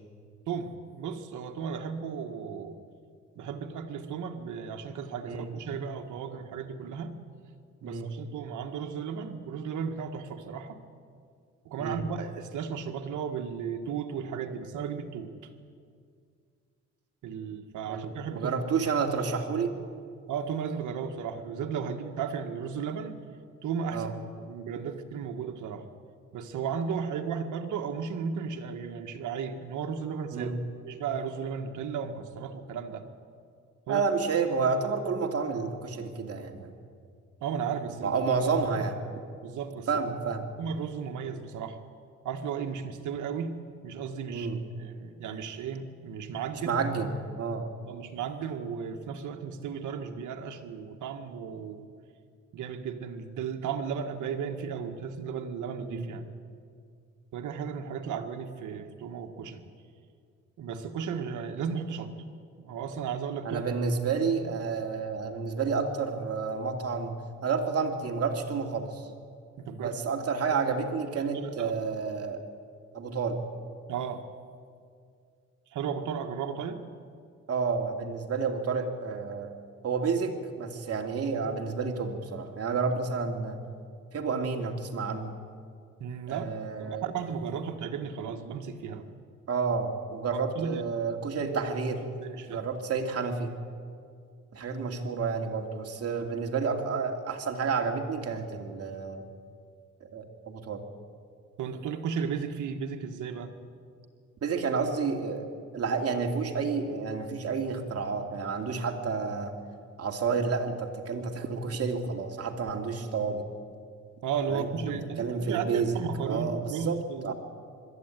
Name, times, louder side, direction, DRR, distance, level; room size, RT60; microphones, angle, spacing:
voice 1, 0.5-2.8 3.4-7.1 7.8-10.8 11.7-15.3 17.2-18.5 20.3-23.2 23.6-24.1 24.4-25.8 26.3-30.5 30.8-33.0 33.9-34.0 37.4-38.2 39.4-39.9 40.6-41.8 42.3-43.5 43.8-44.5 44.8-46.8 47.9-51.9 52.5-56.3 57.3-59.6 60.6-62.1 62.6-63.6 69.6-70.0 71.3-71.7 73.9-74.2 75.7-76.8 86.0-86.4 86.8-89.1 90.3-90.8 92.2-92.6 101.6-103.5 114.2-117.3, right 6 dB, 80° right, 5 dB, 1.7 m, -35 dB
voice 2, 7.8-8.2 11.8-12.1 17.9-19.7 23.9-24.2 30.3-30.6 33.9-36.7 38.0-39.0 39.9-40.5 44.3-44.6 46.6-47.1 47.4-47.7 55.8-56.1 63.4-69.1 69.8-72.4 72.9-73.4 77.5-79.5 79.8-83.6 84.1-85.3 86.3-87.0 89.5-92.1 92.5-93.5 94.5-99.2 100.0-100.8 104.4-105.5 105.7-109.5 110.0-113.4 114.5-117.3, right 5 dB, 55° right, 3 dB, 2.5 m, -30 dB
22.0 x 13.5 x 9.2 m, 2.2 s
cardioid pair, 90°, 30 cm